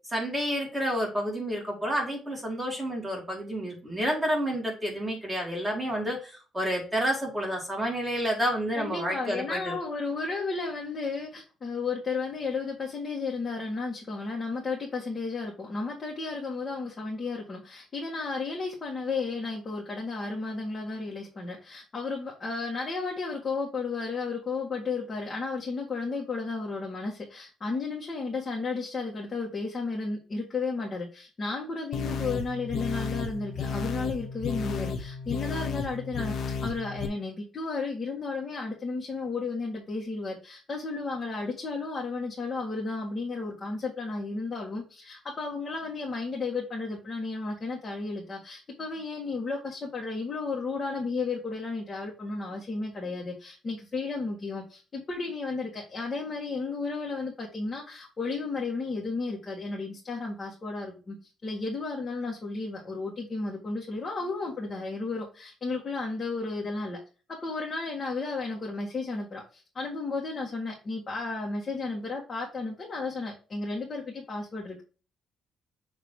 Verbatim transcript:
சண்டை இருக்கிற ஒரு பகுதியும் இருக்க போல, அதேபோல சந்தோஷம் என்ற ஒரு பகுதியும் இருக்கும். நிரந்தரம் என்றது எதுவுமே கிடையாது. எல்லாமே வந்து ஒரு தெராசு போல தான். சமநிலையில தான் வந்து நம்ம கண்டிப்பா. வாழ்க்கை வந்து ஏன்னா போயிட்டு இருக்கும். ஒரு உறவுல வந்து அ ஒருத்தர் வந்து எழுபது சதவீதம் இருந்தாருன்னா வச்சுக்கோங்களேன், நம்ம முப்பது சதவீதம் இருப்போம். நம்ம முப்பதா இருக்கும்போது அவங்க எழுபதா இருக்கணும். இத நான் ரியலைஸ் பண்ணவே நான் இப்போ ஒரு கடந்த ஆறு மாதங்களா தான் ரியலைஸ் பண்றேன். அவரு ப அ நெறைய வாட்டி அவரு கோவப்படுவாரு. அவரு கோவப்பட்டு இருப்பாரு. ஆனா, அவர் சின்ன குழந்தை போல தான் அவரோட மனசு. ஐந்து நிமிஷம் என்கிட்ட சண்டை அடிச்சுட்டு அதுக்கடுத்து அவரு பேசாம இருந் இருக்கவே மாட்டாரு. நான் கூட வீம்புக்கு ஒரு நாள், இரண்டு நாள் தான் இருந்திருக்கேன். அவருனால இருக்கவே முடியாது. என்னதான் இருந்தாலும் அடுத்த நாள் அவரு என்னை திட்டுவாரு. இருந்தாலுமே அடுத்த நிமிஷமே ஓடி வந்து என்ட்ட பேசிருவாரு. அதான் சொல்லுவாங்கல்ல, அடிச்சாலும், அரவணைச்சாலும் அவரு தான் அப்படிங்கிற ஒரு கான்செப்ட்ல நான் இருந்தாலும், அப்ப அவங்கலாம் வந்து என் மைண்ட டைவர்ட் பண்றது எப்படின்னா, "நீ உனக்கு என்ன தலையெழுத்தா? இப்பவே ஏன் நீ இவ்ளோ கஷ்டப்படுற? இவ்ளோ ஒரு ரூடான பிஹேவியர் கூடலாம் நீ டிராவல் பண்ணணும்னு அவசியமே கிடையாது. இன்னைக்கு ஃப்ரீடம் முக்கியம்." இப்படி நீ வந்து இருக்க. அதே மாரி எங்க உறவுல வந்து பார்த்தீங்கன்னா, ஒளிவு மறைவுன்னு எதுவுமே இருக்காது. என்னோட Instagram பாஸ்வேர்டா இருக்கட்டும், இல்ல எதுவா இருந்தாலும் நான் சொல்லிருவேன். ஒரு ஓடிபி முதற்கொண்டு சொல்லிருவேன். அவரும் அப்படிதான் இருவரும். எங்களுக்குள்ள அந்த ஒரு இதெல்லாம் இல்ல. அப்போ ஒரு நாள் என்ன ஆகுது, அவ எனக்கு ஒரு மெசேஜ் அனுப்புறா. அனுப்பும்போது நான் சொன்னேன், "நீ பா மெசேஜ் அனுப்புற, பார்த்து அனுப்பு." நான் தான் சொன்னேன், "எங்க ரெண்டு பேர்கிட்டயும் பாஸ்வேர்ட் இருக்கு.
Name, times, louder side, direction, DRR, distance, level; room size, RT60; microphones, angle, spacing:
voice 1, 0.1-9.8, equal, 10° right, -3 dB, 2.1 m, -29 dB
voice 2, 8.7-61.2 61.4-67.0 67.4-74.8, left 3 dB, 30° left, -4 dB, 1.6 m, -33 dB
sound 1, 31.9-37.1, left 5 dB, 60° left, 1.0 m, -33 dB
7.3 x 3.1 x 4.7 m, 0.34 s
cardioid pair, 150°, 0 cm